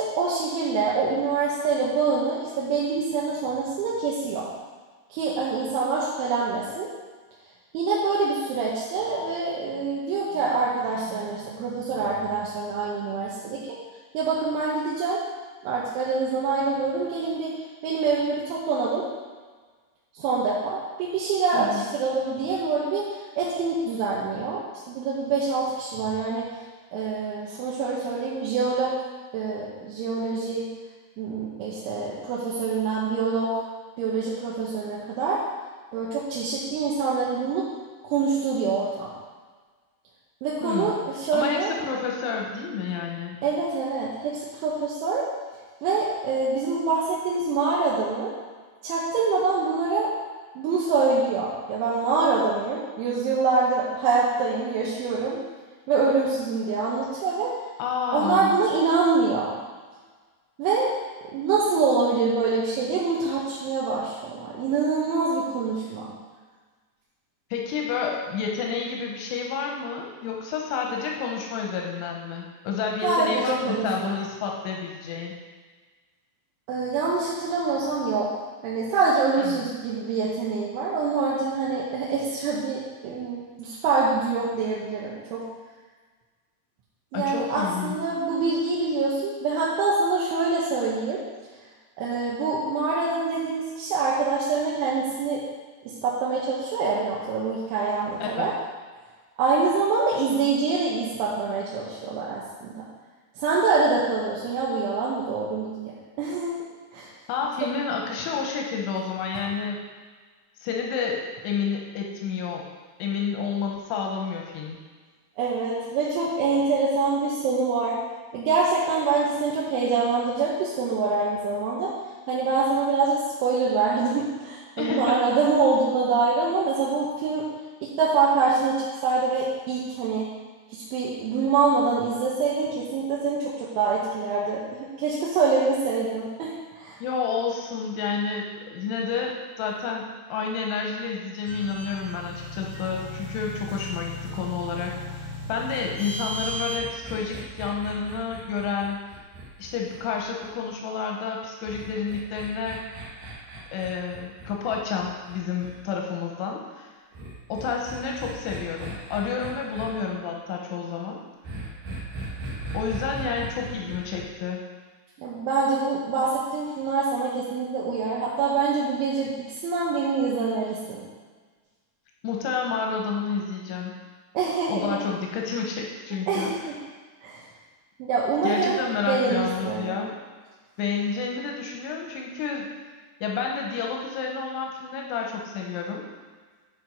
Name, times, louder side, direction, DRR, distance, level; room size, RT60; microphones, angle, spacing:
voice 1, 0.0-4.5 5.1-6.9 7.7-13.6 14.2-15.2 15.6-17.6 17.8-19.1 20.1-26.5 26.9-28.9 29.3-30.7 31.2-33.6 34.0-35.4 35.9-37.7 38.0-39.1 40.4-41.7 43.4-45.3 45.8-48.3 48.8-50.1 50.6-55.4 55.9-57.5 58.1-59.5 60.6-60.9 61.3-66.1 73.0-74.2 76.7-78.3 78.6-85.4 87.1-91.2 92.0-95.4 95.9-98.5 99.4-102.9 103.4-105.9 106.2-106.6 106.9-107.1 107.6-107.7 115.4-118.0 118.3-121.9 122.3-127.5 127.8-130.3 130.7-137.0 165.2-169.3 169.6-171.1 174.4-175.0 176.3-176.7 177.2-177.5 178.0-180.0, right 4 dB, 90° right, -6 dB, 3.5 m, -25 dB
voice 2, 21.5-21.9 40.6-41.0 41.3-43.4 57.8-58.6 67.5-75.3 79.4-79.7 87.1-88.0 98.2-98.5 107.3-109.8 110.6-112.7 113.0-114.8 124.8-125.4 137.0-149.0 149.6-152.8 153.7-156.9 157.5-161.2 162.7-164.6 172.2-174.0 174.7-176.5 178.4-180.2 180.8-182.7 183.2-186.1, left 6 dB, 85° left, 0 dB, 3.3 m, -30 dB
Machine Music Box, 141.4-146.8, left 1 dB, 25° right, 1.9 m, -35 dB
sound 1, 146.3-150.7 151.7-155.8 157.1-159.9 161.4-164.3, right 1 dB, 65° right, 2.7 m, -38 dB
10.0 x 4.6 x 5.2 m, 1.4 s
omnidirectional pair, 5.3 m